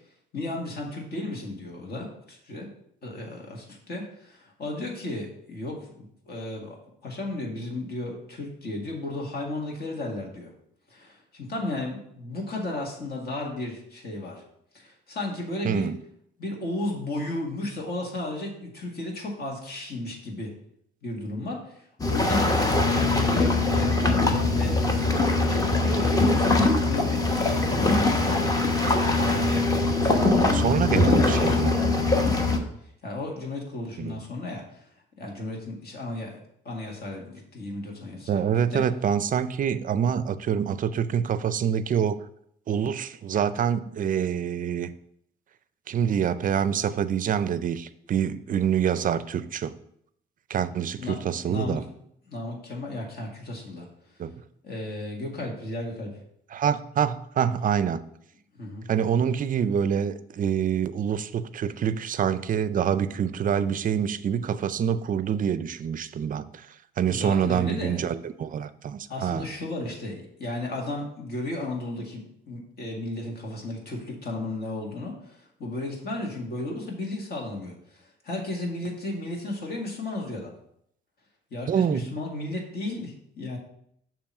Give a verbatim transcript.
Niye amca sen Türk değil misin diyor o da Türkçe. E, Atatürk'te. O da diyor ki yok e, paşam diyor bizim diyor Türk diye diyor. Burada Haymanlı'dakileri derler diyor. Şimdi tam yani bu kadar aslında dar bir şey var. Sanki böyle bir Hmm. bir Oğuz boyuymuş da o da sadece Türkiye'de çok az kişiymiş gibi bir durum var. O yüzden Sonra gelen bir şey. yani o Cumhuriyet kuruluşundan sonra ya yani Cumhuriyet'in işte anaya, anayasayla birlikte yirmi dört Ya anayasayla evet birlikte evet ben sanki ama atıyorum Atatürk'ün kafasındaki o ulus zaten eee, kimdi ya Peyami Safa diyeceğim de değil. Bir ünlü yazar Türkçü. Kendisi Kürt Na, asıllı da. Namık, Namık Kemal ya Kemal Kürt asıllı. Yok. Ee, Gökalp, Ziya Gökalp. Ha ha ha aynen. Hı hı. Hani onunki gibi böyle eee, ulusluk, Türklük sanki daha bir kültürel bir şeymiş gibi kafasında kurdu diye düşünmüştüm ben. Hani Zaten sonradan öyle bir de güncelleme olaraktansa. aslında Ha. şu var işte yani adam görüyor Anadolu'daki e, milletin kafasındaki Türklük tanımının ne olduğunu. Bu böyle gitmez çünkü böyle olursa birlik sağlanmıyor. Herkese milleti milletini soruyor Müslümanız diyor adam. Ya arkadaş Oo. Müslümanlık millet değil yani.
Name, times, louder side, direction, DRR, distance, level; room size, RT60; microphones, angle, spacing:
voice 1, 0.3-2.7 3.0-6.8 7.0-10.5 10.9-14.4 14.7-15.9 16.4-20.5 21.0-24.8 25.3-28.5 29.2-29.7 30.0-31.8 32.1-32.7 33.0-34.9 35.2-36.4 36.6-38.8 51.0-51.8 52.3-54.2 54.6-56.1 58.5-58.9 67.1-68.0 69.1-80.5 81.5-83.6, left 2 dB, 55° left, 0 dB, 1.8 m, -34 dB
voice 2, 15.6-16.0 30.2-31.7 34.0-34.2 38.3-42.2 42.7-44.9 45.9-49.7 50.5-51.8 54.2-54.3 56.5-58.1 58.9-69.5 81.7-82.1, right 8 dB, 45° right, 14 dB, 0.4 m, -26 dB
sound 1, 22.0-32.6, left 2 dB, 20° left, 0.8 m, -22 dB
6.8 x 3.0 x 5.6 m, 0.72 s
cardioid pair, 90°, 20 cm